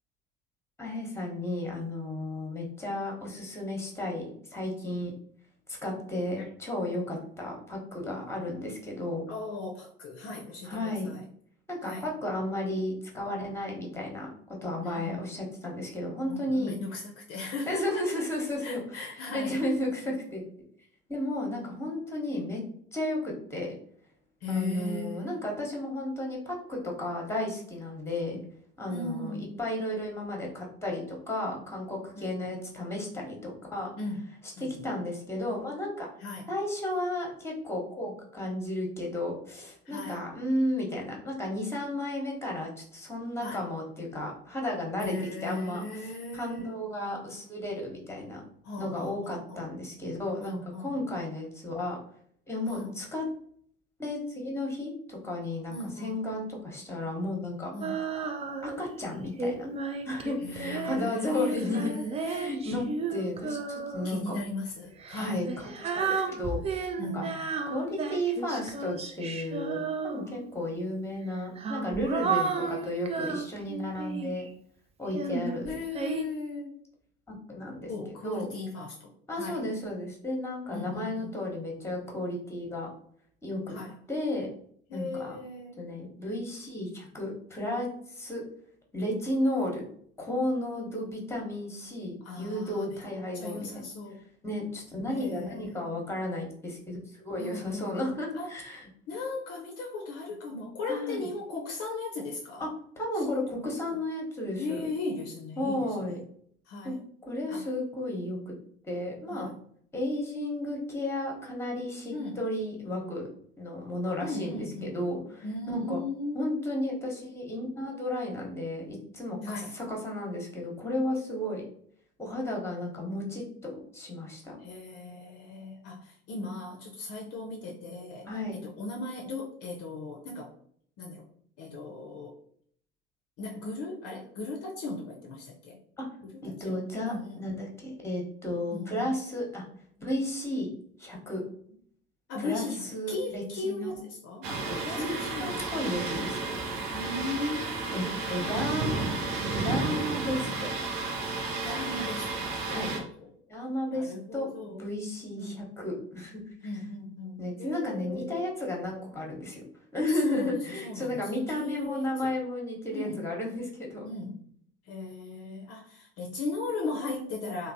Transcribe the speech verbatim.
あやさんに、あのーめっちゃおすすめしたい、最近使って超良かったパックがあるんですけど、おー、パック。はい、教えてくだはい。さい。なんかはい。パックあんまり使われないみたいなことは前おっうん。しゃってたんですけど、本当うん、めんに、どくさくて。えそうそうそうそうそう、めっちゃはい。めんどくさくて。でも、なんか本当にめっちゃ良くって、へあのーなんかえ。私も本当にパックとか大好きなんで、あうのーいっん。ぱいいろいろ今まで買ったりとか、韓国系のやつ試したりとかうん。してきたんうん。ですけど、まあなんかはい。最初は結構効果感じるけど、なんはい。か、うーん、みたいな、なんかに、さんまいめからちょっとそんなはい。かもっていうか、肌が慣れてきてあんまへ感動え。が薄れるみたいなはあ、のがはあ、多かっはあ、はたんですけど、あ。なんかうん、今回のやつは、いやもううん。使っで、次の日とかになんかうん、うん。洗顔とかしたらもうなんかうん。赤ちゃん I みたい hit な my 肌触り cafe if I に let なっ you て、私ちょっとな気になんか、なります。はい。はい、買っちゃうんですけ I'm ど、なん feeling か、クオ now リテ that ィファ this ーストっ goes to ていう、多分 show 結構有名な、なんか how ルルルンとか wrong と it よく一 goes 緒に to 並んで be 置いて in あ the るplace へえ。バッグなんですお、クオリけど、ティファースト。あ、はい。そうです、そうです。で、なんかうん、名前のうん、通りめっちゃクオリティが良くっはい。て、へなんか、ええっとね、ブイシーひゃく プラスレチノール高濃度ビタミン C 誘ああ、めっ導体配ちゃ良さ分みたいな。そね、ちょっとう。へ何が何かはわからないんですけど、すごい良うんさそうな。うんうん。あ、なんか見たことあるかも。これってはい。日本国産のやつですあ、か？多分これ国産のやつです。ええ、いいですね、いいですはい。ね。ではい。これあ、すごいよくって、まあ、はい。エイジングケアかなりしっうん、とり枠のものらうん、しいんですけうん、ど、うん。なんかうーん。本当に私インナードライなんでいっつもカッはい。サカサなんですけど、これはすごいお肌がなんかもちっとしました。へえ。あ、今、ちょっとサイトを見てて、はい。えっと、お名前、ど、えっと、なんか、なんだろう。えっと、な、グル、あれ、グルタチオンとか言ってましたっけ？あ、グルえっと、タチオン。うザ、んうん。なんだっけ、えっと、プうんうん。ラス、あ、ブイシーひゃく、あ、プラ ブイシーひゃく。黄、スレ黄色いやつチノ、ですか？あ、これ黄色っぽいやつです。うーん。えっと、ダーマ、ダーマベスト。ダーマベスト。ほうはい。ほうほダーマう。ベなるほスト ど。うん。ブイシーひゃく。うんうんうん。ね、へなんかね、似たやつえ。が何個かあるんですよ。そうなんです、そうそう、なんかなんです。見た黄色目も名いやつ。前も似てるやつがうん。あるんですけど。うん。へえ。あ、レチノールも入ってたら、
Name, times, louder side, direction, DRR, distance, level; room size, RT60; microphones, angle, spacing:
voice 1, 0.8-5.1 5.8-9.2 10.6-11.1 11.7-14.3 14.6-16.8 17.7-20.5 21.1-22.6 22.9-23.7 24.5-28.4 28.8-29.3 29.6-33.9 34.6-36.1 36.5-45.1 45.4-48.4 48.8-52.0 52.5-53.3 54.0-57.7 58.6-59.7 60.0-61.9 62.2-64.4 65.1-66.6 67.0-67.2 67.7-69.8 70.0-74.4 75.0-75.7 77.3-78.5 79.3-82.9 83.4-83.8 84.1-84.5 84.9-85.4 85.8-88.4 88.9-89.8 90.2-93.9 94.4-98.9 100.9-101.3 102.6-102.7 103.0-104.9 105.6-106.2 106.8-106.9 107.3-108.5 108.9-109.5 109.9-113.3 113.6-116.0 116.3-121.6 122.2-124.6 128.3-128.6 136.0-136.1 136.4-139.6 140.0-140.7 141.0-141.4 142.4-143.9 144.5-144.6 144.9-145.1 145.4-146.4 147.9-149.2 149.5-150.7 152.7-152.9 153.5-156.4 157.4-159.7 159.9-164.1, left 1 dB, 10° left, 0 dB, 0.9 m, -33 dB
voice 2, 9.3-11.2 11.8-12.0 14.8-15.2 16.3-18.0 18.6-19.6 24.4-25.4 28.3-28.5 28.9-29.6 32.2-32.6 34.0-34.3 34.6-34.9 36.2-36.5 39.8-40.3 43.4-43.7 45.0-46.8 48.6-49.6 50.4-51.0 52.7-53.0 55.7-56.2 57.7-58.0 60.4-62.5 64.0-65.4 67.0-67.4 72.3-73.3 75.6-76.7 77.9-79.6 80.7-81.4 83.7-84.0 84.9-85.8 92.2-92.9 93.3-94.2 95.1-95.9 97.4-98.5 99.1-102.7 103.1-104.0 104.6-106.2 106.7-107.0 107.5-107.7 109.3-109.6 112.1-112.5 114.2-115.0 115.4-116.5 119.4-119.8 124.6-130.5 131.0-131.2 131.6-132.3 133.4-135.8 136.2-137.4 138.7-139.2 142.3-144.5 144.8-145.7 146.9-149.2 151.6-153.3 153.9-154.9 155.4-155.7 156.6-158.5 160.1-162.3 162.9-163.4 164.0-164.5 164.8-167.7, left 3 dB, 50° left, 0 dB, 0.6 m, -38 dB
Female singing, 57.8-58.9 59.4-64.2 65.0-70.5 71.3-74.4 75.1-76.2, right 5 dB, 20° right, 0.3 m, -33 dB
Thunder, 144.4-153.0, right 3 dB, 65° right, 0.6 m, -32 dB
3.1 x 2.0 x 2.6 m, 0.63 s
figure-of-eight pair, 55°, 31 cm